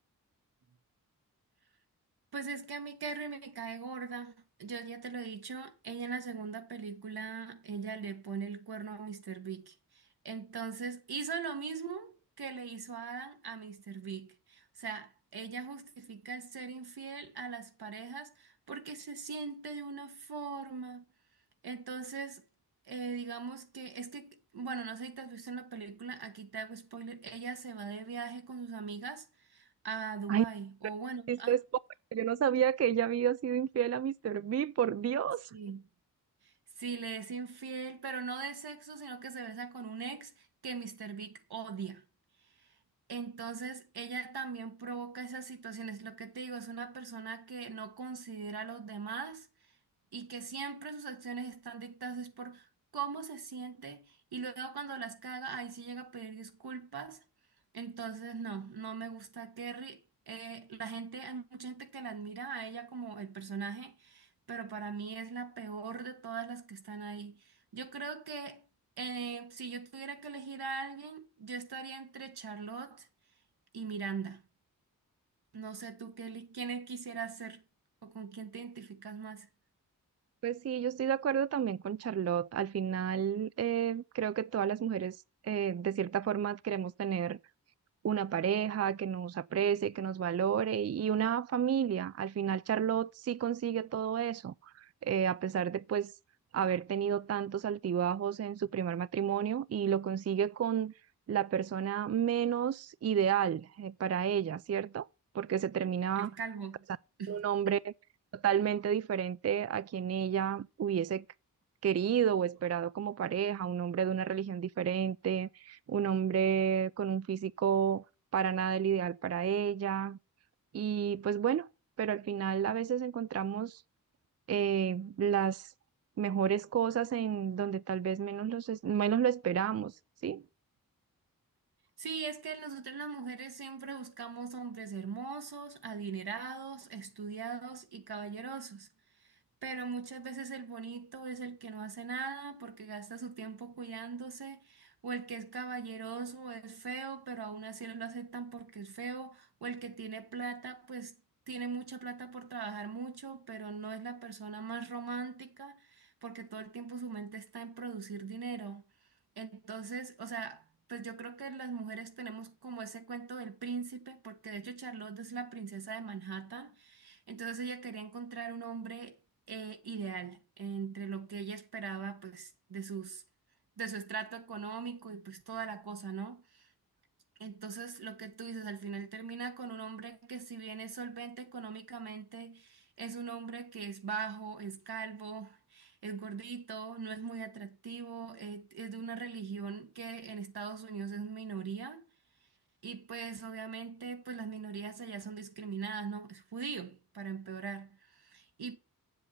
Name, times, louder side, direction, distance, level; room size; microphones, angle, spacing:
voice 1, 2.3-4.3 4.6-21.0 21.6-22.4 22.8-31.6 35.5-35.8 36.4-42.0 43.1-49.5 50.1-57.2 57.7-68.6 69.0-73.1 73.7-74.4 75.5-77.6 78.0-79.5 106.1-106.8 107.2-107.3 107.6-107.8 132.0-138.9 139.2-139.3 139.6-151.2 151.5-158.8 159.4-169.2 169.5-173.2 173.8-176.7 177.4-192.0 192.8-198.8, right 5 dB, 85° right, 1.6 m, -41 dB
voice 2, 31.3-31.6 32.1-35.5 80.4-85.2 85.4-87.4 88.0-96.1 96.5-100.9 101.3-105.1 105.3-106.3 107.3-107.8 108.3-111.2 111.8-118.0 118.3-120.2 120.7-121.7 122.0-123.8 124.5-125.7 126.2-130.0 130.2-130.4, right 8 dB, 40° right, 0.4 m, -31 dB
7.7 x 7.7 x 5.6 m
cardioid pair, 45°, 37 cm